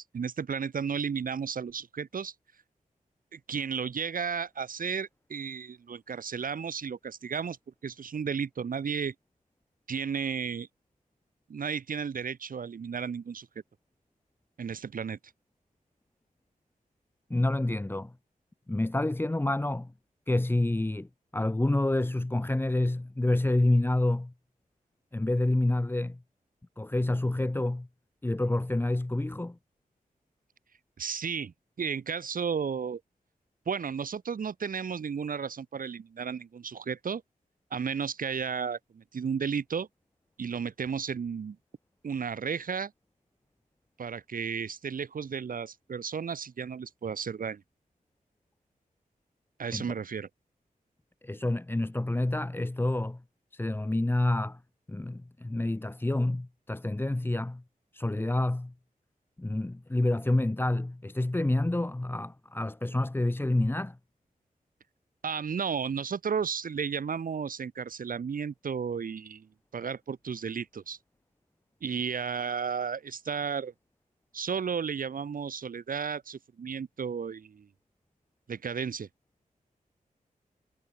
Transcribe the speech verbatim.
En este planeta no eliminamos a los sujetos. Quien lo llega a hacer, eh, lo encarcelamos y lo castigamos porque esto es un delito. Nadie tiene, nadie tiene el derecho a eliminar a ningún sujeto en este planeta. No lo entiendo. Me está diciendo, humano, que si alguno de sus congéneres debe ser eliminado, en vez de eliminarle, cogéis al sujeto y le proporcionáis cobijo. Sí, en caso, bueno, nosotros no tenemos ninguna razón para eliminar a ningún sujeto, a menos que haya cometido un delito y lo metemos en una reja para que esté lejos de las personas y ya no les pueda hacer daño. A eso me refiero. Eso en nuestro planeta, esto se denomina meditación, trascendencia, soledad, liberación mental. ¿Estáis premiando a, a las personas que debéis eliminar? Um, no, nosotros le llamamos encarcelamiento y pagar por tus delitos. Y a uh, estar solo le llamamos soledad, sufrimiento y decadencia.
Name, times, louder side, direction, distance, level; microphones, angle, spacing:
voice 1, 0.0-2.3 3.3-7.6 7.8-9.1 9.9-10.7 11.5-13.5 14.6-15.2 31.0-31.5 31.8-33.0 33.7-37.2 37.7-39.9 40.4-41.6 42.0-42.9 44.0-47.6 49.6-50.3 65.2-69.5 69.7-71.0 71.8-73.7 74.3-77.6 78.5-79.1, right 6 dB, 70° right, 2.0 m, -33 dB
voice 2, 17.3-18.1 18.7-19.9 20.3-21.1 21.3-24.3 25.1-26.2 26.8-27.9 28.2-29.6 49.7-49.8 51.2-53.2 53.5-54.6 54.9-57.6 57.9-58.7 59.4-64.0, left 2 dB, 15° left, 1.6 m, -28 dB
wide cardioid pair, 135°, 15 cm